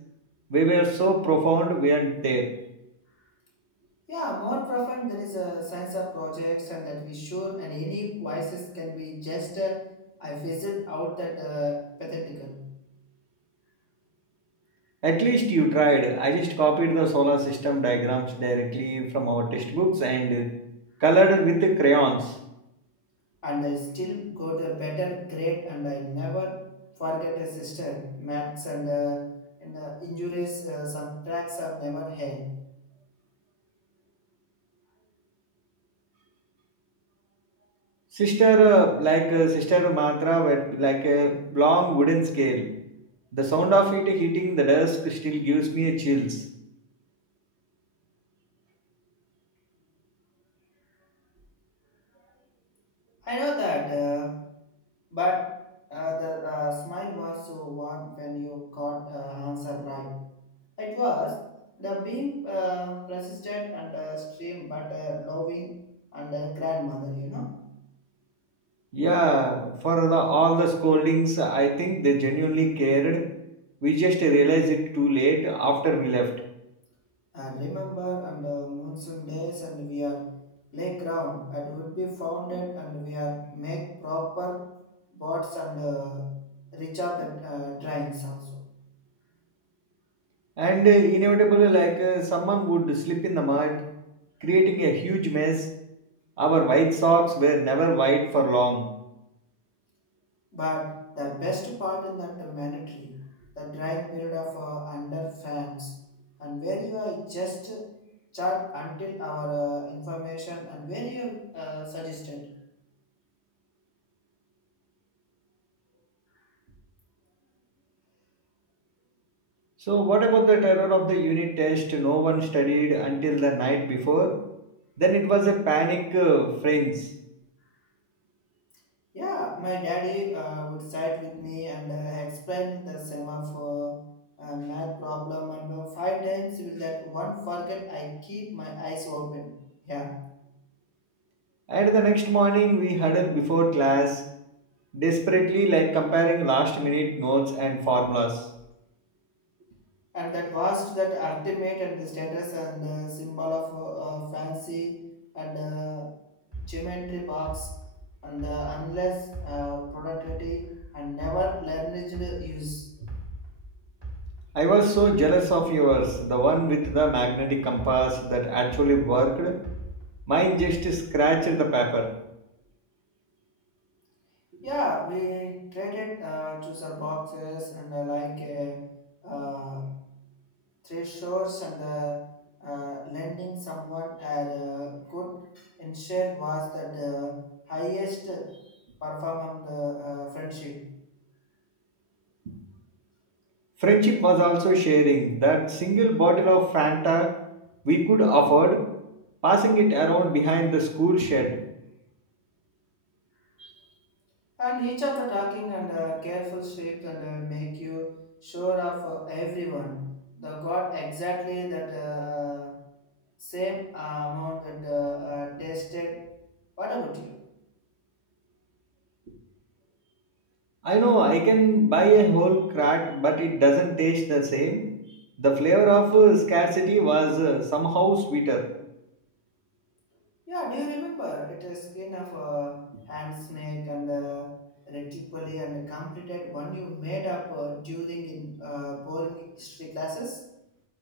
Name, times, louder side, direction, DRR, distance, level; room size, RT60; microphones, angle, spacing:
voice 1, 0.5-2.5 15.0-20.5 21.0-22.3 38.1-42.7 43.3-46.4 68.9-73.3 73.8-76.3 90.6-93.8 94.4-95.7 96.4-98.9 119.9-124.4 125.0-127.1 141.7-144.2 144.9-148.5 164.5-169.6 170.3-172.1 193.8-197.3 197.8-198.8 199.4-201.6 203.6-203.7 220.8-224.9 225.4-228.7, right 3 dB, 65° right, 3 dB, 1.5 m, -22 dB
voice 2, 4.1-9.9 10.2-12.7 23.4-26.7 27.0-32.5 53.2-54.4 55.1-55.6 55.9-60.2 60.8-61.5 61.8-65.8 66.1-67.6 77.3-80.3 80.7-84.6 85.1-86.4 86.7-88.6 100.5-103.2 103.6-106.0 106.4-108.0 108.3-112.5 129.1-134.0 134.4-139.5 139.8-140.2 150.1-155.0 155.3-156.1 156.7-157.7 158.2-162.9 174.6-178.9 179.2-179.9 180.8-182.3 182.6-187.4 187.7-188.5 189.0-190.9 204.6-208.2 208.4-210.1 210.4-212.8 213.4-216.2 216.8-217.4 230.5-234.6 234.9-240.4, left 1 dB, 85° left, -3 dB, 3.1 m, -32 dB
sound 1, 156.5-159.9 160.3-162.7 163.1-167.4 167.8-170.2 170.6-171.3, right 1 dB, 35° right, 3.1 m, -38 dB
13.0 x 7.4 x 3.3 m, 0.86 s
omnidirectional pair, 1.2 m